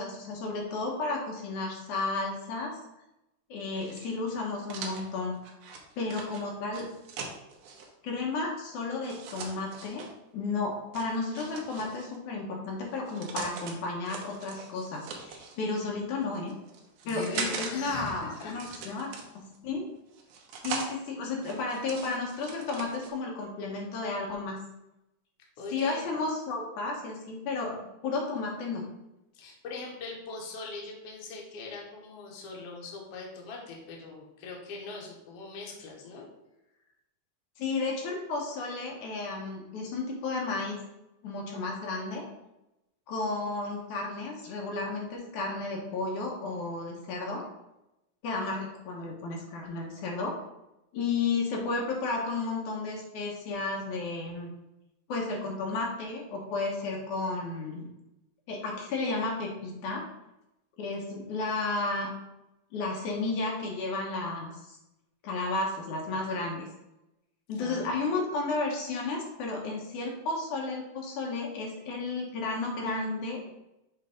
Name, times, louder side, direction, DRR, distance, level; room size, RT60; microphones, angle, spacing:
voice 1, 0.0-2.8 3.5-5.3 6.0-6.9 8.0-10.1 10.3-16.5 17.1-19.1 19.4-19.9 20.6-24.6 25.7-27.7 28.0-28.8 37.6-40.8 41.2-42.2 43.1-47.4 48.2-50.3 50.9-54.5 55.1-57.9 58.5-60.0 60.8-62.1 62.7-64.8 65.2-66.7 67.5-73.5, left 3 dB, 75° left, -1 dB, 2.5 m, -33 dB
sound 1, 3.8-7.9 9.0-10.1 10.9-12.2 12.9-13.7 14.1-15.6 16.2-17.7 18.0-19.6 20.1-20.9 21.4-23.1, right 5 dB, 75° right, 2.4 m, -40 dB
voice 2, 17.0-18.5 25.6-26.1 29.3-36.3 67.5-67.9, left 3 dB, 55° left, -1 dB, 2.1 m, -41 dB
7.0 x 4.0 x 5.0 m, 0.92 s
omnidirectional pair, 3.6 m